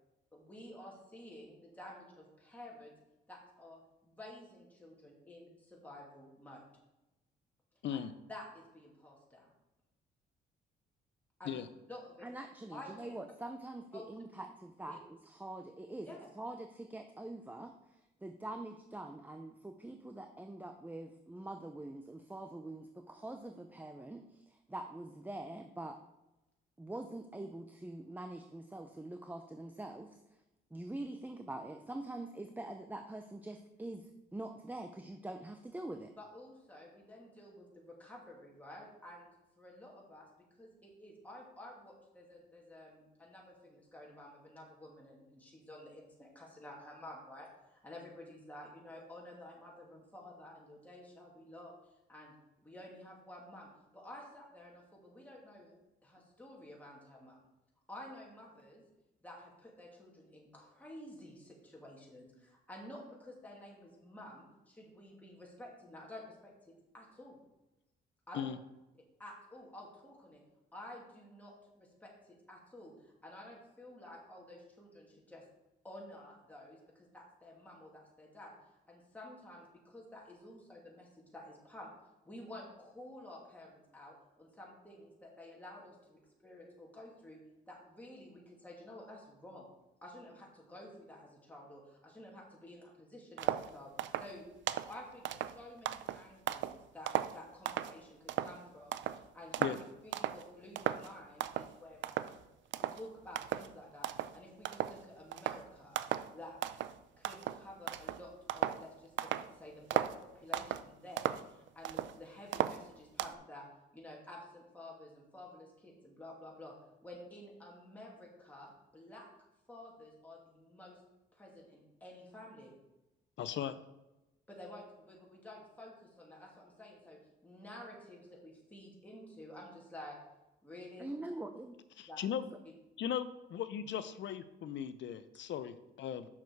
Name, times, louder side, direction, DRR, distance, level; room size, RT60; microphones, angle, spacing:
voice 1, 0.3-2.9 3.3-6.6 7.9-9.5 11.4-11.5 11.9-12.1 12.7-13.1 13.9-14.1 14.9-15.0 16.1-16.3 36.2-39.3 39.6-40.3 40.6-51.8 52.1-52.3 52.6-55.7 56.0-57.5 57.9-58.8 59.2-67.4 68.3-68.5 69.2-70.4 70.7-75.4 75.8-78.5 78.9-81.9 82.3-87.4 87.7-89.7 90.0-93.9 94.2-94.4 94.9-99.7 100.0-102.1 102.8-104.1 104.3-106.0 106.3-106.6 107.2-110.0 110.3-113.6 113.9-116.7 117.0-119.2 119.7-121.0 121.3-122.7 124.5-130.2 130.6-131.2 132.1-132.2 132.6-132.7, left 1 dB, 10° left, -3 dB, 2.5 m, -52 dB
voice 2, 12.2-26.0 26.8-30.2 30.7-36.1 131.0-131.8, right 2 dB, 10° right, 5 dB, 0.6 m, -45 dB
sound 1, 93.4-93.7 94.0-94.3 94.7-94.9 95.2-96.8 97.1-97.9 98.3-98.6 98.9-99.2 99.5-99.8 100.1-100.4 100.8-101.1 101.4-101.7 102.0-102.4 102.7-103.0 103.4-103.7 104.0-104.4 104.6-105.0 105.3-105.6 106.0-106.3 106.6-107.0 107.2-108.8 109.2-109.5 109.9-110.2 110.5-110.9 111.2-112.1 112.5-113.3, right 12 dB, 70° right, 0.5 m, -36 dB
voice 3, 123.4-123.7 132.0-132.5 133.0-136.3, left 9 dB, 65° left, 13 dB, 0.6 m, -38 dB
7.4 x 6.2 x 4.6 m, 0.96 s
cardioid pair, 90°, 20 cm